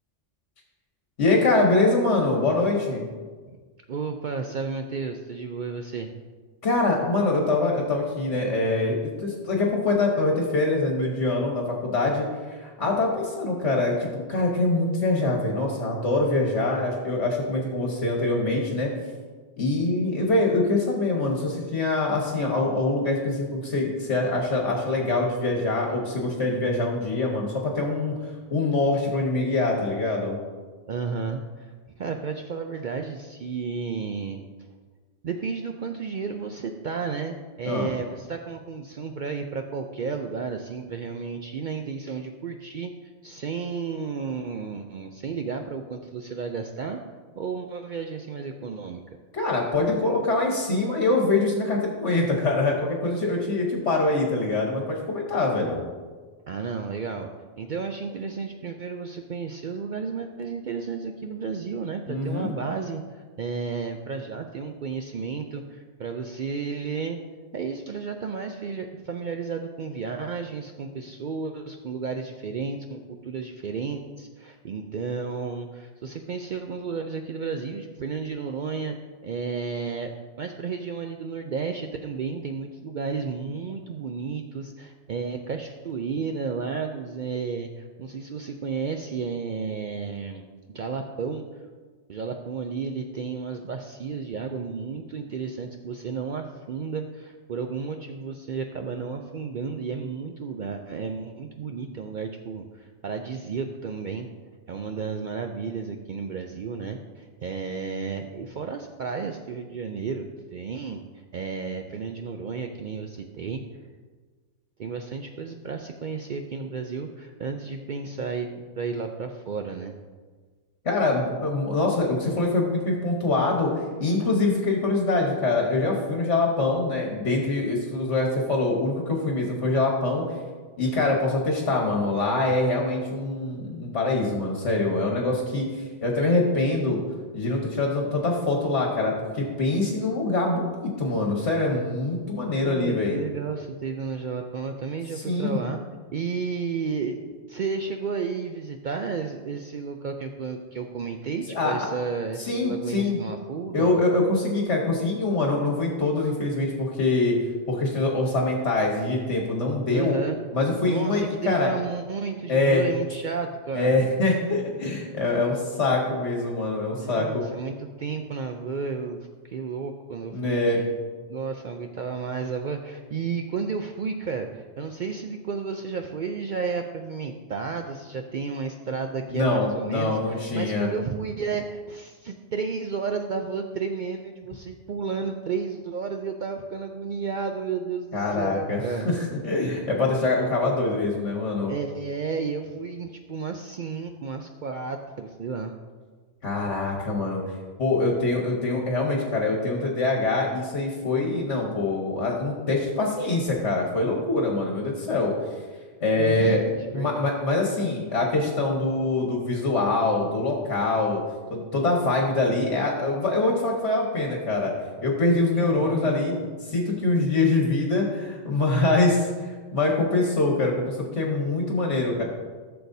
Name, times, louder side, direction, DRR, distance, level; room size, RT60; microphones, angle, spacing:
voice 1, 1.2-3.0 6.6-18.9 19.6-28.2 28.5-30.4 37.7-37.9 49.3-55.8 62.1-62.5 120.8-123.7 124.0-130.2 130.8-137.0 137.3-143.2 145.2-145.6 151.5-151.9 152.4-153.2 153.7-157.4 157.7-160.1 160.5-161.7 162.5-162.8 163.7-167.4 170.3-170.8 179.3-180.9 188.1-188.8 189.0-191.7 196.4-197.4 197.8-205.3 206.0-206.6 206.9-211.2 211.5-214.7 215.0-216.3 216.6-222.2, left 2 dB, 65° left, -1 dB, 1.5 m, -24 dB
voice 2, 3.9-6.1 30.9-34.4 35.2-42.9 43.2-47.0 47.4-49.2 56.5-57.3 57.6-67.2 67.5-79.0 79.2-80.1 80.4-90.4 90.7-91.4 92.1-104.3 104.7-110.2 110.5-111.0 111.3-113.6 114.8-118.5 118.8-119.9 142.6-145.8 146.1-147.1 147.5-153.9 159.9-160.4 160.8-164.0 167.0-169.2 169.4-170.9 171.3-189.1 191.7-195.7 206.2-207.3 215.5-216.5, right 5 dB, 60° right, 4 dB, 0.5 m, -32 dB
14.0 x 6.7 x 2.7 m, 1.4 s
omnidirectional pair, 1.3 m